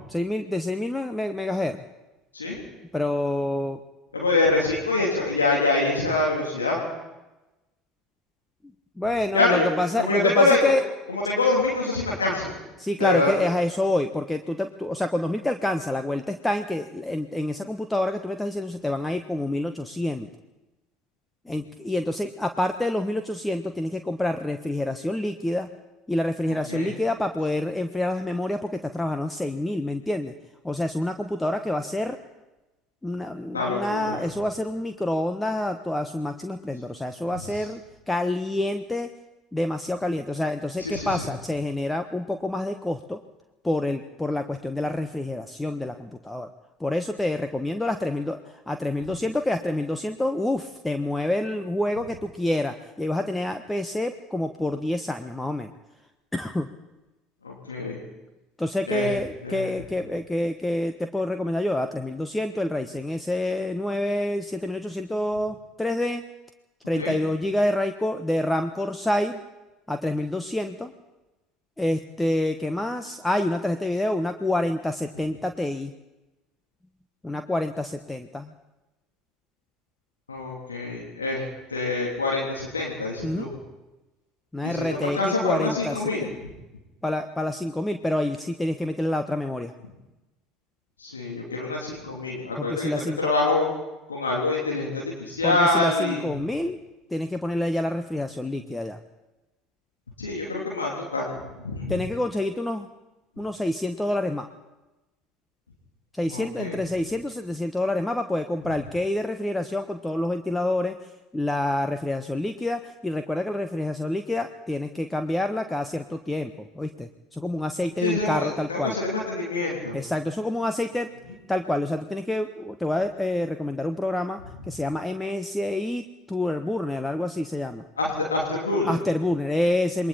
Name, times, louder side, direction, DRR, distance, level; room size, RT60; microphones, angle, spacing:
voice 1, 0.1-1.8 2.9-3.8 9.0-10.8 12.8-20.3 21.4-25.7 26.1-30.3 30.6-32.2 33.0-37.8 38.1-39.1 39.5-43.2 43.6-46.5 46.8-55.7 56.3-56.7 58.6-66.2 66.9-69.4 69.9-70.9 71.8-75.9 77.2-78.5 83.2-83.5 84.5-86.3 87.0-89.7 92.6-93.3 95.4-96.8 97.1-99.0 101.9-102.9 103.4-104.5 106.1-111.0 111.3-118.9 119.9-121.1 121.5-124.4 124.7-127.8 128.9-130.1, left 1 dB, 10° left, 7 dB, 1.2 m, -27 dB
voice 2, 2.3-2.6 4.1-6.8 9.3-9.6 10.0-10.6 11.1-12.5 13.0-13.3 26.7-27.0 33.5-34.2 40.8-41.2 57.4-58.0 58.9-59.1 59.4-59.7 66.9-67.1 80.3-83.5 84.6-86.3 91.0-93.7 94.1-96.2 100.2-101.3 101.6-101.9 106.3-106.7 118.0-120.0 128.0-129.0, left 3 dB, 80° left, -2 dB, 3.3 m, -25 dB
28.0 x 21.5 x 4.3 m, 1.0 s
figure-of-eight pair, 65°, 0 cm